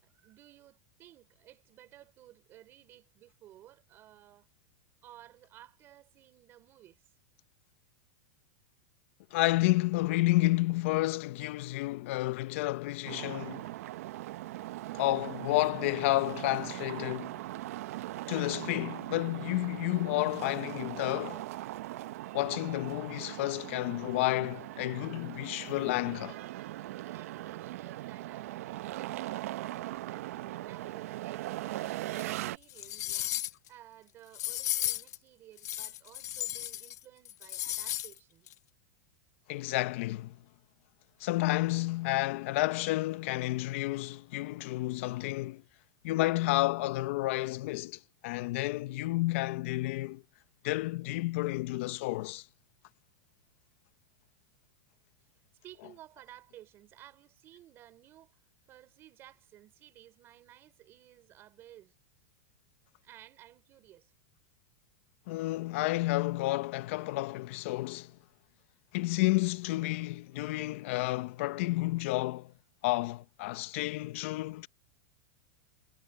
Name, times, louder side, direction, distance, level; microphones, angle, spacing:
voice 1, 0.0-4.5 5.0-7.1 26.9-38.5 55.6-58.4 58.7-61.9 63.0-64.1, right 13 dB, 25° right, 4.8 m, -56 dB
voice 2, 9.3-13.7 15.0-17.3 18.3-21.4 22.3-26.4 39.5-40.4 41.2-45.6 46.0-50.2 50.6-52.4 65.3-68.1 68.9-72.5 72.8-74.7, left 19 dB, 50° left, 0.8 m, -31 dB
sound 1, 13.0-32.6, right 16 dB, 60° right, 0.7 m, -40 dB
sound 2, 32.1-32.2 32.7-33.7 34.3-35.2 35.6-37.0 37.2-38.1 38.5-38.6, left 13 dB, 75° left, 1.5 m, -34 dB
supercardioid pair, 165°, 9 cm